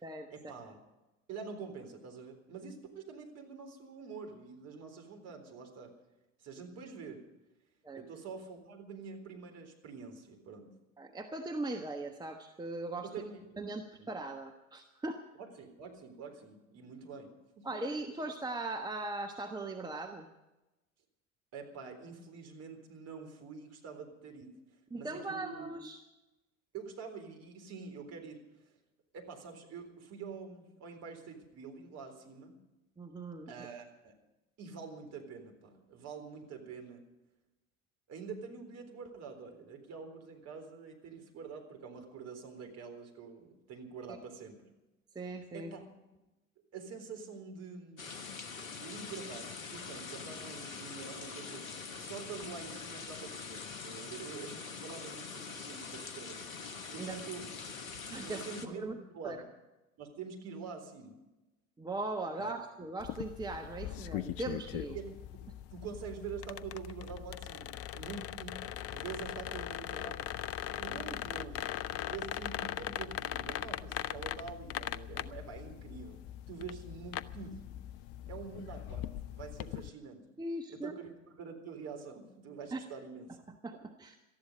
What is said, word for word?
Certo, certo. Epá, se calhar não compensa, estás a ver? Mas isso depois também depende do nosso humor e das nossas vontades, lá está. Se a gente depois vê. Eu estou Certo. só a falar da minha primeira experiência, pronto. É para eu ter uma ideia, sabes? Que eu gosto de ter a mente preparada. Claro que sim, claro que sim, claro que sim. E muito bem. Olha, e foste à, à Estátua da Liberdade? Epá, infelizmente não fui e gostava de ter ido. Mas Então aquilo, vamos! eu gostava e, e sim, eu quero ir. Epá, sabes, eu fui ao, ao Empire State Building lá acima, Uhum. ah, e vale muito a pena, pá. Vale muito a pena. Ainda tenho o bilhete guardado, olha, aqui há alguns em casa e ter isso guardado porque é uma recordação daquelas que eu tenho que guardar para sempre. Sim, sim. Epá, a sensação de liberdade, portanto, já está em só para lá em cima está para perceber. Eu esperava muito Ainda assim, quer isso, correr muito claro. Nós temos que ir lá acima. Boa, gosto, gosto do entusiasmo, é isso mesmo. Temos que ir. Tu consegues ver a Estátua da Liberdade lá de cima. Muito fino, vês a Estátua da Liberdade. Muito longe. Vês assim, muito longe. É pá, é incrível. Tu vês muito tudo. É um mundo à parte. Vai ser fascinante. Isso. Eu estou querendo ver a tua reação. Tu vais gostar imenso.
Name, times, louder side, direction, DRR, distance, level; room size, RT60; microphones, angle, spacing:
voice 1, 0.3-0.8 1.3-5.9 6.4-7.2 7.9-10.7 13.0-14.1 15.3-17.8 21.5-24.5 24.9-25.8 26.7-28.7 29.1-32.6 33.5-34.2 34.6-37.0 38.1-44.6 45.5-45.8 46.7-48.2 48.7-56.4 56.9-57.7 58.2-59.4 60.0-61.2 62.4-62.5 64.9-70.2 70.8-76.2 76.5-77.6 78.3-80.3 80.7-83.4 83.7-83.8, right 5 dB, 35° right, 4 dB, 3.9 m, -46 dB
voice 2, 11.0-13.1 13.6-15.2 17.6-20.3 24.9-26.0 33.0-33.7 45.1-45.7 57.0-57.2 58.1-59.0 59.2-59.4 61.8-65.0 80.4-80.9 82.7-82.8 83.6-84.2, right 2 dB, 10° right, 4 dB, 1.2 m, -39 dB
sound 1, 48.0-58.7, left 5 dB, 70° left, 1.6 m, -44 dB
sound 2, 63.0-79.9, left 12 dB, 35° left, 0.6 m, -40 dB
18.5 x 13.5 x 5.2 m, 1.0 s
figure-of-eight pair, 80°, 41 cm